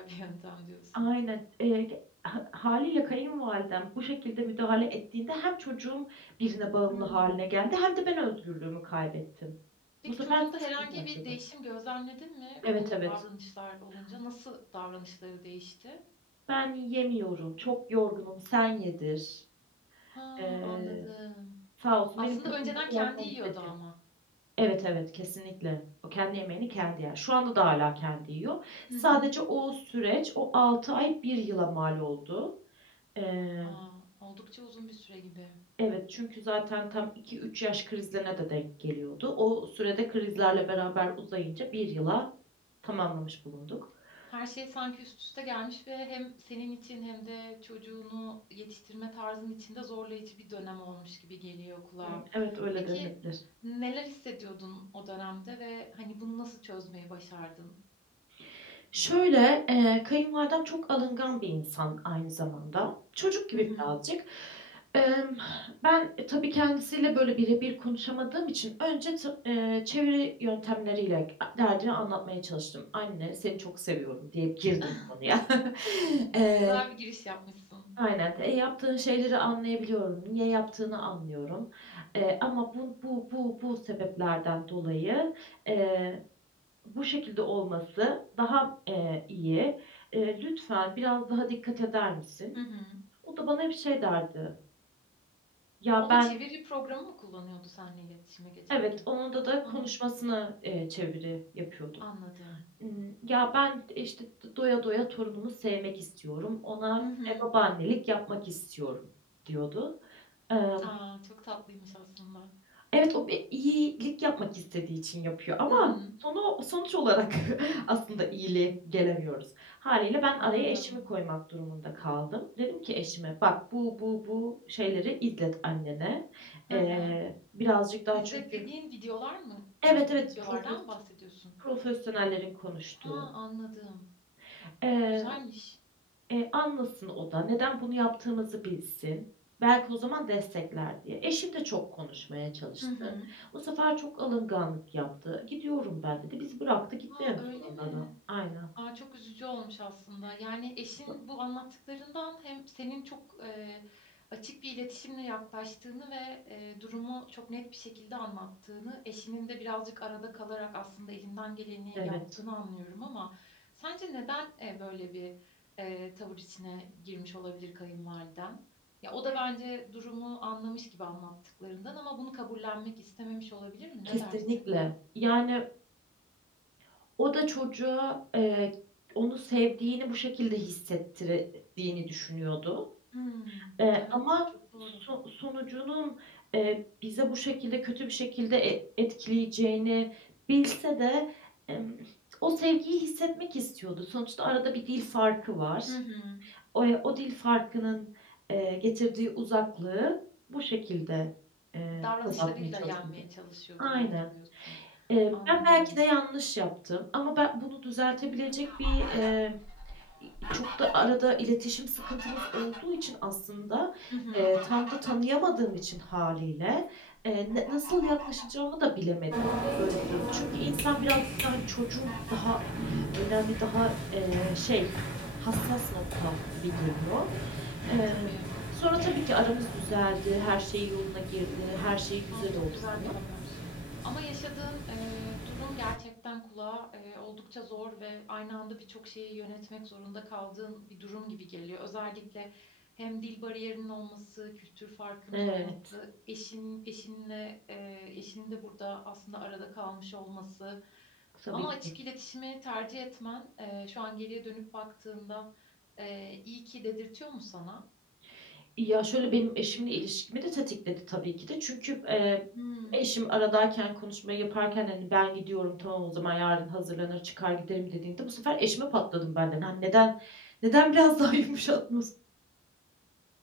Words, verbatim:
yöntem diyorsun. Aynen. Eee, ge ha hâliyle kayınvalidem bu şekilde müdahale ettiğinde hem çocuğum birine bağımlı Hımm. hâline geldi hem de ben özgürlüğümü kaybettim. Bu Peki sefer çocuğunda sıkıntı herhangi bir başladı. değişim gözlemledin mi Evet, bu evet. davranışlar olunca? Nasıl davranışları değişti? Ben yemiyorum, çok yorgunum, sen yedir. Ha, Eee, anladım. sağ olsun benim Aslında kızım da önceden kendi yiyordu organize. ama. Evet, evet, kesinlikle. O kendi yemeğini kendi yer. Şu anda da hâlâ kendi yiyor. Hı hı. Sadece o süreç, o altı ay bir yıla mal oldu. Eee A! Oldukça uzun bir süre gibi. Evet, çünkü zaten tam iki üç yaş krizlerine de denk geliyordu. O sürede krizlerle beraber uzayınca bir yıla tamamlamış bulunduk. Her şey sanki üst üste gelmiş ve hem senin için hem de çocuğunu yetiştirme tarzın için de zorlayıcı bir dönem olmuş gibi geliyor Hımm, kulağa. evet, öyle Peki, denilebilir. neler hissediyordun o dönemde ve, hani, bunu nasıl çözmeyi başardın? Şöyle, eee, kayınvalidem çok alıngan bir insan aynı zamanda. Çocuk Hı gibi hı. birazcık. Emm, ben, e, tabii kendisiyle böyle bire bir konuşamadığım için önce tı eee, çeviri yöntemleriyle a derdini anlatmaya çalıştım. "Anne, seni çok seviyorum." diye girdim konuya. Eee Güzel bir giriş yapmışsın. Aynen. Eee, yaptığın şeyleri anlayabiliyorum, niye yaptığını anlıyorum. Eee, ama bu bu bu bu sebeplerden dolayı, eee, bu şekilde olması daha, eee, iyi. Eee, lütfen biraz daha dikkat eder Hı misin? hı. O da bana hep şey derdi. Ya, O da ben çeviri programı mı kullanıyordu seninle iletişime Evet, geçerken? onda da Hı hı. konuşmasını, eee, çeviri yapıyordum. Anladım. Imm, ya, ben, işte, d doya doya torunumu sevmek istiyorum, Hı ona, eee, hı. babaannelik yapmak istiyorum diyordu. Emm A! Çok tatlıymış aslında. Evet, o bir iyilik yapmak istediği için yapıyor Hı ama hı. sonu sonuç olarak aslında iyiliğe gelemiyoruz. Hâliyle ben araya eşimi Anladım. koymak durumunda kaldım. Dedim ki eşime, "Bak, bu, bu, bu şeyleri izlet annene." Hı hı. Eee, birazcık daha İzlet çünkü dediğin videolar mı? Evet, YouTube evet, videolardan profes mı bahsediyorsun? profesyonellerin Ha, konuştuğu. anladım. Eee, Güzelmiş. eee, anlasın o da, neden bunu yaptığımızı bilsin. Belki o zaman destekler diye. Eşim de çok konuşmaya Hı çalıştı. hı. Bu sefer çok alınganlık yaptı. "Gidiyorum ben." dedi. Bizi bıraktı gitti A, en öyle sonunda da. mi? Aynen. A, çok üzücü olmuş aslında. Yani, eşin bu anlattıklarından hem senin çok, eee, açık bir iletişimle yaklaştığını ve, eee, durumu çok net bir şekilde anlattığını, eşinin de birazcık arada kalarak aslında elinden geleni Evet. yaptığını anlıyorum ama sence neden, eee, böyle bir, eee, tavır içine girmiş olabilir kayınvaliden? Ya, o da bence durumu anlamış gibi anlattıklarından ama bunu kabullenmek istememiş olabilir mi? Ne dersin? Kesinlikle. Yani o da çocuğa, eee, onu sevdiğini bu şekilde hissettirdiğini düşünüyordu. Hımm. Eee, Evet, ama çok doğru. so sonucunun, eee, bize bu şekilde kötü bir şekilde e etkileyeceğini bilse de, emm, o sevgiyi hissetmek istiyordu. Sonuçta arada bir dil farkı var. Hı hı. O ya o dil farkının, eee, getirdiği uzaklığı bu şekilde, eee, azaltmaya Davranışlarıyla yenmeye çalışıyordu. çalışıyordu belki Aynen. diyorsun. Eee, ben belki de Anladım. yanlış yaptım ama ben bunu düzeltebilecek bir, eee, i çok da arada iletişim sıkıntımız olduğu için aslında, Hı hı. eee, tam da tanıyamadığım için hâliyle, eee, ne nasıl yaklaşacağımı da bilemedim böyle bir durumda. Çünkü insan birazcık da, hani, çocuğum daha önemli, daha, eee, şey, hassas nokta gibi geliyor. Eee, Tabii. sonra tabii ki aramız düzeldi, her şey yoluna girdi, her şey A, güzel çok oldu güzel bir falan. haber. Ama yaşadığın, eee, durum gerçekten kulağa, eee, oldukça zor ve aynı anda birçok şeyi yönetmek zorunda kaldığın bir durum gibi geliyor. Özellikle hem dil bariyerinin olması, kültür farkının Evet. olması, eşin eşinle, eee, eşinin de burada aslında arada kalmış olması ama Tabii açık ki. iletişimi tercih etmen, eee, şu an geriye dönüp baktığında, eee, iyi ki dedirtiyor mu sana? Ya, şöyle, benim eşimle ilişkimi de tetikledi tabii ki de. Çünkü, eee, Hımm. eşim aradayken, konuşmayı yaparken, hani, "Ben gidiyorum, tamam o zaman yarın hazırlanır çıkar giderim." dediğinde bu sefer eşime patladım ben de. Hani, neden neden biraz daha yumuşatmıyorsun?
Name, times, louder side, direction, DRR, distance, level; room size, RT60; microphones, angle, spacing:
voice 1, 0.0-1.1 6.9-7.5 10.2-16.0 20.1-21.6 22.2-23.9 28.9-29.3 33.6-35.6 44.3-52.6 52.9-53.1 53.6-57.8 63.5-63.9 74.8-75.1 76.4-77.9 92.5-93.0 96.0-99.0 99.6-99.9 102.0-102.7 107.0-107.5 110.8-112.5 115.7-116.1 120.4-121.0 126.7-127.1 128.1-130.0 130.4-131.5 132.9-134.0 135.1-135.8 142.8-143.3 147.1-148.1 148.8-168.6 169.0-171.3 171.6-174.6 183.1-184.2 184.7-185.0 195.9-196.4 201.9-205.1 205.3-205.9 214.1-214.5 220.9-221.8 228.1-228.5 232.3-251.2 251.5-257.8 262.5-263.0, left 1 dB, 30° left, 3 dB, 0.5 m, -42 dB
voice 2, 0.9-1.8 2.2-9.5 10.3-10.4 10.9-11.0 12.6-13.1 16.5-19.4 20.4-21.0 21.8-22.4 22.9-23.3 24.6-25.8 26.1-32.5 33.2-33.8 35.8-42.2 42.8-43.8 44.1-44.3 52.0-53.3 58.4-71.2 71.5-74.9 75.2-76.8 78.0-86.2 86.8-92.5 93.4-94.5 95.8-96.4 98.7-101.9 102.8-104.1 104.6-107.0 107.4-109.0 109.5-110.2 110.5-110.9 112.9-115.9 116.2-128.6 129.8-130.2 131.6-133.2 134.4-135.3 136.3-139.2 139.6-143.1 143.8-148.0 148.3-148.7 161.9-162.2 174.0-175.6 177.2-178.7 179.2-181.4 181.8-182.8 183.8-184.5 184.8-192.1 192.4-195.9 196.7-200.1 200.5-201.3 201.7-202.0 202.4-202.7 203.8-209.6 210.5-219.5 219.8-224.9 225.4-228.3 228.7-233.1 245.3-245.7 251.4-251.5 258.2-262.4 262.9-272.1, right 1 dB, 85° right, 3 dB, 0.5 m, -30 dB
Fowl, 208.0-211.3 211.6-213.2 214.1-216.2 216.6-216.8 217.5-218.5 219.2-219.3 219.6-220.4 220.9-221.6 222.1-222.8, equal, 55° right, 1.1 m, -39 dB
sound 1, 219.3-235.9, right 1 dB, 25° right, 0.8 m, -36 dB
2.1 x 2.0 x 3.3 m, 0.36 s
head